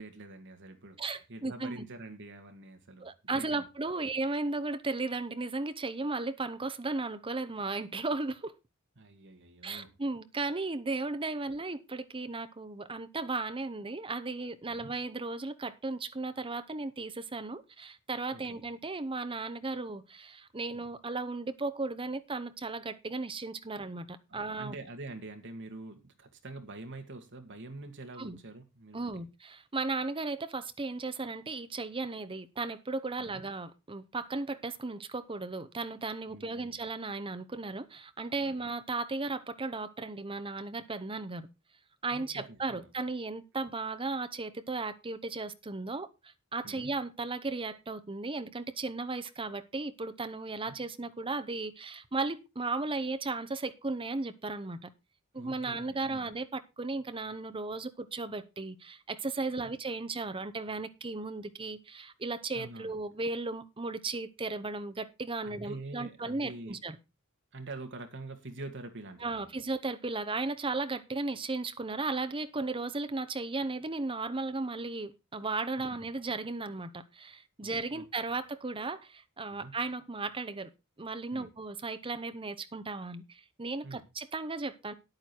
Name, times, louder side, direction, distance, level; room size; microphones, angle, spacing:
voice 1, 0.0-3.7 9.0-10.0 14.6-14.9 18.3-18.6 20.7-20.9 24.3-29.1 33.2-33.4 36.3-36.8 38.4-38.6 42.1-42.9 46.6-46.9 50.7-50.8 55.4-56.3 59.6-59.7 62.5-62.9 65.4-66.8 67.5-69.6 75.8-76.0 77.6-78.0 79.5-79.7 81.3-81.5 83.8-84.0, right 2 dB, 55° right, 2.1 m, -46 dB
voice 2, 1.0-1.8 3.0-8.5 9.6-24.7 28.2-28.4 28.9-41.5 42.0-54.9 55.3-67.0 69.2-80.7 81.0-84.9, right 3 dB, 25° right, 0.9 m, -35 dB
10.0 x 8.9 x 4.5 m
head